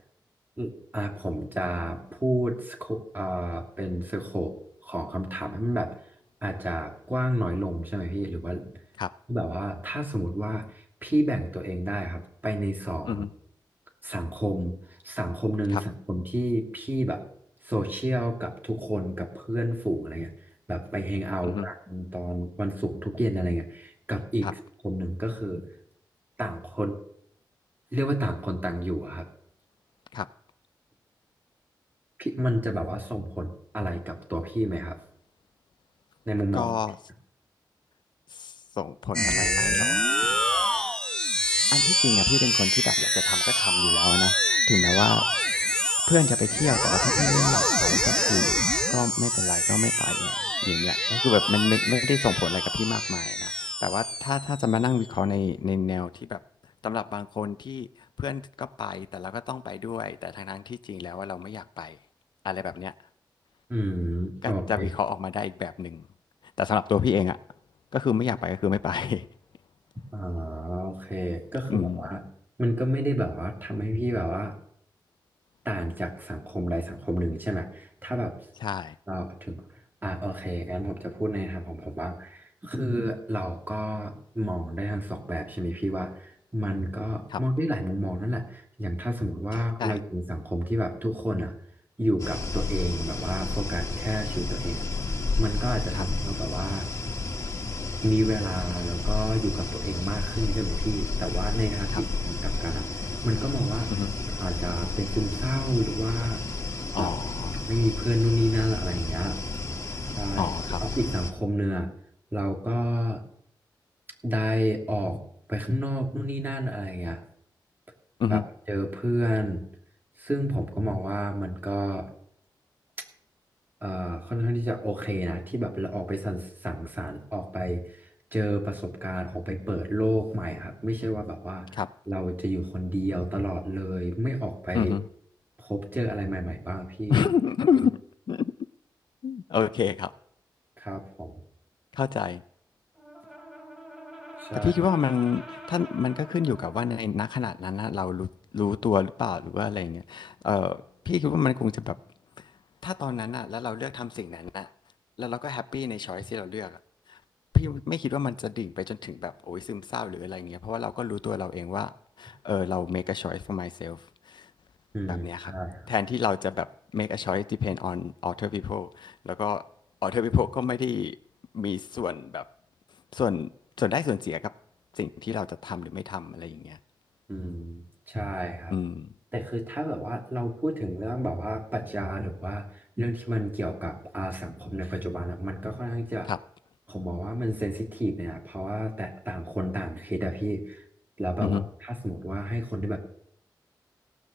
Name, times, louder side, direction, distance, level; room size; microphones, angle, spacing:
voice 1, 0.6-4.6 4.8-5.9 6.4-8.7 9.3-13.3 14.0-17.2 17.6-20.3 20.7-24.5 24.8-25.7 26.4-27.0 27.9-29.3 32.2-35.0 36.3-36.7 63.7-64.9 70.1-72.2 72.6-74.6 75.6-78.4 79.1-79.6 80.0-91.5 92.0-94.9 95.4-96.9 98.0-103.9 104.4-106.6 107.0-107.1 107.6-109.4 110.1-110.5 110.8-111.9 112.3-113.2 114.2-115.2 115.5-117.2 118.3-118.4 118.7-119.7 120.2-122.1 123.8-131.8 132.1-134.9 135.6-137.2 137.8-137.9 140.8-141.4 144.4-144.7 164.9-165.9 177.3-178.7 179.3-186.3 186.9-190.8 191.2-193.0, equal, 25° right, 2.8 m, -30 dB
voice 2, 36.5-37.0 38.3-40.1 41.7-48.6 48.9-56.4 56.8-57.9 58.2-62.0 62.4-62.9 64.4-66.0 66.6-67.4 67.9-69.3 71.7-72.0 78.6-79.0 87.3-87.4 89.5-90.0 95.9-96.0 101.9-102.0 103.9-104.1 106.9-107.6 110.4-110.8 118.2-118.4 131.7-131.9 134.7-135.0 137.1-138.0 138.3-138.5 139.2-140.1 141.9-142.4 144.5-148.3 148.5-152.0 152.4-152.5 152.8-154.7 155.2-156.8 157.1-157.2 157.5-164.5 165.1-165.5 165.9-169.6 170.0-171.2 171.5-172.5 173.1-173.5 173.8-174.5 174.9-176.8 178.7-179.1 186.3-186.4 191.4-191.7, left 7 dB, 75° left, 0.4 m, -28 dB
sound 1, 39.1-55.0, left 1 dB, 10° left, 0.9 m, -25 dB
sound 2, 92.2-111.3, left 3 dB, 40° left, 2.4 m, -31 dB
Brass instrument, 142.9-147.1, right 1 dB, 10° right, 3.1 m, -44 dB
17.5 x 6.2 x 6.6 m
cardioid pair, 65°, 8 cm